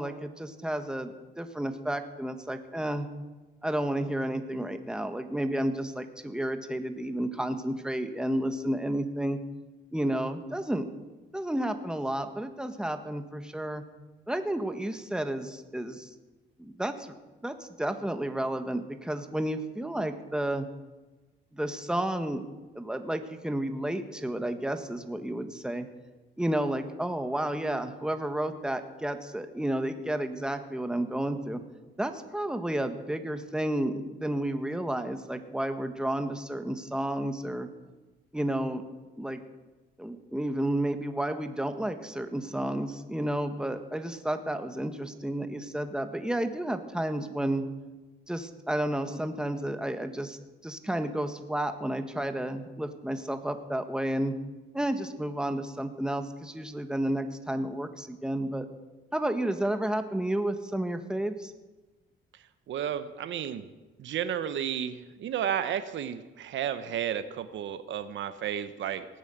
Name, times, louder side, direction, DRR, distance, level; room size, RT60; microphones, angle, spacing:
voice 1, 0.0-3.1 3.6-9.4 9.9-10.9 11.3-13.8 14.3-16.1 16.6-17.1 17.4-20.7 21.5-22.4 22.7-25.9 26.4-31.6 32.0-37.7 38.3-38.8 39.2-39.4 40.0-47.6 48.3-54.3 54.7-58.7 59.1-61.5, right 1 dB, 5° right, 7 dB, 1.5 m, -31 dB
voice 2, 62.7-63.7 64.0-69.0, right 9 dB, 70° right, 11 dB, 1.0 m, -32 dB
17.5 x 9.6 x 8.0 m, 1.2 s
cardioid pair, 90°, 20 cm